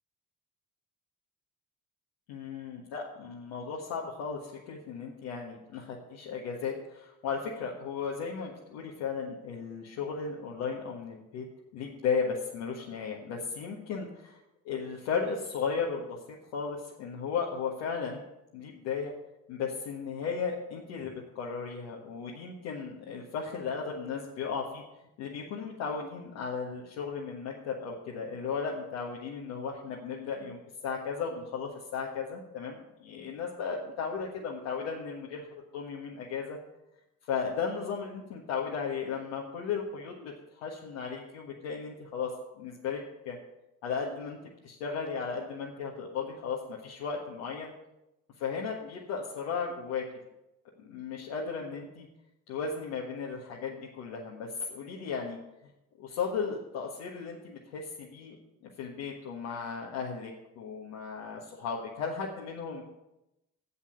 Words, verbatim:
إمم، لأ، الموضوع صعب خالص فكرة إن أنتِ يعني ما خدتيش أجازات، وعلى فكرة هو زي ما بتقولي فعلًا الشغل الأونلاين أو من البيت ليه بداية بس ما لوش نهاية، بس يمكن الفرق الصغير والبسيط خالص إن هو هو فعلًا ليه بداية، بس النهاية أنتِ اللي بتقرريها، ودي يمكن الفخ اللي أغلب الناس بيقعوا فيه، اللي بيكونوا متعودين على الشغل من مكتب أو كده، اللي هو لأ متعودين إن هو إحنا بنبدأ يوم الساعة كذا وبنخلص الساعة كذا تمام، الناس بقى متعودة كده، متعودة إن المدير حاطط لهم يومين أجازة. فده النظام اللي أنتِ متعودة عليه، لمّا كل القيود بتتحاش من عليكِ وبتلاقي إن أنتِ خلاص بالنسبة لِك على قد ما أنتِ بتشتغلي، على قد ما أنتِ هتقبضي، خلاص ما فيش وقت معيّن، فهنا بيبدأ صراع جواكِ، مش قادرة إن أنتِ توازني ما بين الحاجات دي كلّها. بس قولي لي يعني قصاد التقصير اللي أنتِ بتحسي بيه في البيت ومع أهلِك ومع صحابِك، هل حد منهم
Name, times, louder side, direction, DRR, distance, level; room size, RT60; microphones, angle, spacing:
voice 1, 2.3-11.5 11.7-14.4 14.6-18.2 18.5-19.1 19.5-24.8 25.2-35.5 35.7-36.6 37.3-40.3 40.6-43.4 43.8-44.4 44.6-47.7 48.4-50.1 50.8-52.1 52.5-55.4 56.0-58.3 58.8-62.8, left 5 dB, 85° left, -3 dB, 1.6 m, -35 dB
8.6 x 7.5 x 8.6 m, 0.90 s
hypercardioid pair, 55°, 40 cm